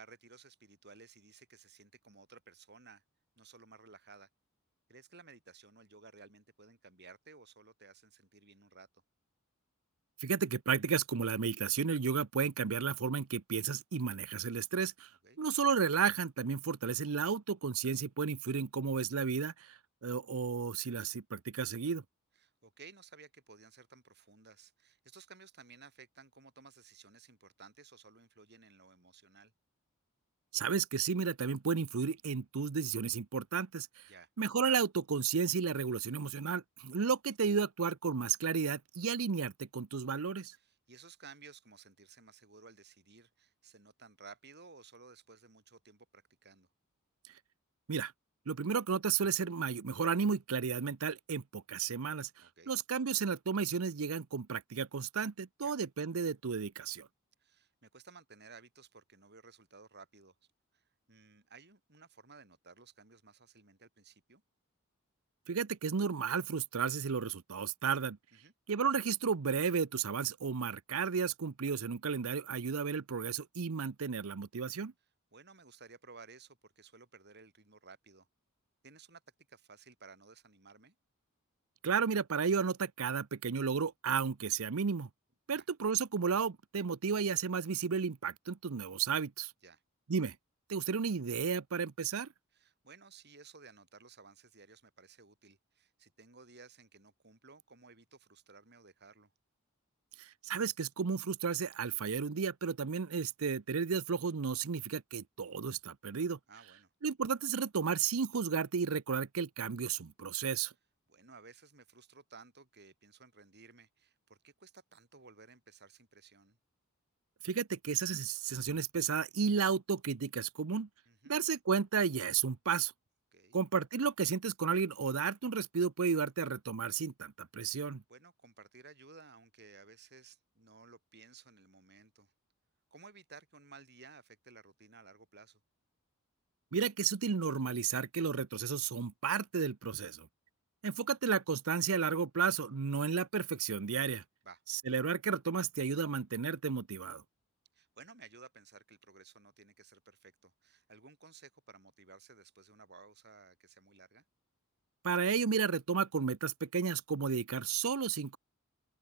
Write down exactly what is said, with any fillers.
a retiros espirituales y dice que se siente como otra persona, no solo más relajada. ¿Crees que la meditación o el yoga realmente pueden cambiarte o solo te hacen sentir bien un rato? Fíjate que prácticas como la meditación y el yoga pueden cambiar la forma en que piensas y manejas el estrés. ¿Ok? No solo relajan, también fortalecen la autoconciencia y pueden influir en cómo ves la vida eh, o si las si practicas seguido. Ok, no sabía que podían ser tan profundas. ¿Estos cambios también afectan cómo tomas decisiones importantes o solo influyen en lo emocional? Sabes que sí, mira, también pueden influir en tus decisiones importantes. Ya. Mejora la autoconciencia y la regulación emocional, lo que te ayuda a actuar con más claridad y alinearte con tus valores. ¿Y esos cambios, como sentirse más seguro al decidir, se notan rápido o solo después de mucho tiempo practicando? Mira, lo primero que notas suele ser mayo- mejor ánimo y claridad mental en pocas semanas. Ok, Los cambios en la toma de decisiones llegan con práctica constante. ya. Todo depende de tu dedicación. Me cuesta mantener hábitos porque no veo resultados rápidos. Mm, ¿hay un- una forma de notar los cambios más fácilmente al principio? Fíjate que es normal frustrarse si los resultados tardan. Ujú. Llevar un registro breve de tus avances o marcar días cumplidos en un calendario ayuda a ver el progreso y mantener la motivación. Bueno, me gustaría probar eso porque suelo perder el ritmo rápido. ¿Tienes una táctica fácil para no desanimarme? Claro, mira, para ello anota cada pequeño logro, aunque sea mínimo. Ver Ya, tu progreso acumulado te motiva y hace más visible el impacto en tus nuevos hábitos. ya. Dime, ¿te gustaría una idea para empezar? Bueno, sí, eso de anotar los avances diarios me parece útil. Si tengo días en que no cumplo, ¿cómo evito frustrarme o dejarlo? Sabes que es común frustrarse al fallar un día, pero también este, tener días flojos no significa que todo está perdido. Ah, bueno. Lo importante es retomar sin juzgarte y recordar que el cambio es un proceso. Bueno, a veces me frustro tanto que pienso en rendirme. ¿Por qué cuesta tanto volver a empezar sin presión? Fíjate que esa sens- sensación es pesada y la autocrítica es común. Ujú. Darse cuenta ya es un paso. Ok. Compartir lo que sientes con alguien o darte un respiro puede ayudarte a retomar sin tanta presión. Bueno, compartir ayuda, aunque a veces no lo pienso en el momento. ¿Cómo evitar que un mal día afecte la rutina a largo plazo? Mira que es útil normalizar que los retrocesos son parte del proceso. Enfócate en la constancia a largo plazo, no en la perfección diaria. Va. Celebrar que retomas te ayuda a mantenerte motivado. Bueno, me ayuda a pensar que el progreso no tiene que ser perfecto. ¿Algún consejo para motivarse después de una pausa que sea muy larga? Para ello, mira, retoma con metas pequeñas como dedicar solo cinco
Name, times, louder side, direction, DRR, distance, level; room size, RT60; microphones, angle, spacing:
voice 1, 0.0-3.0 3.4-4.3 4.9-8.9 15.2-15.4 22.4-29.5 34.1-34.3 40.5-46.7 52.4-52.7 55.6-55.7 57.4-60.3 60.7-64.4 68.3-68.5 75.3-78.3 78.8-79.2 79.5-80.9 85.5-85.7 89.6-89.8 92.5-99.3 106.5-106.9 111.1-116.6 121.1-121.4 123.3-123.6 128.1-132.3 132.9-135.6 144.4-144.6 147.7-154.2, right 4 dB, 50° right, 7.9 m, -57 dB
voice 2, 10.2-15.1 15.4-22.0 30.5-33.9 34.4-40.6 47.9-48.1 48.5-52.3 52.7-57.1 65.5-68.2 68.7-74.9 81.8-85.1 85.5-89.5 90.1-90.3 90.7-92.3 100.5-106.4 107.0-110.7 117.4-120.9 121.3-122.9 123.5-128.0 136.7-140.3 140.8-144.2 144.7-147.2 155.0-158.4, right 6 dB, 70° right, 0.6 m, -33 dB
open air
head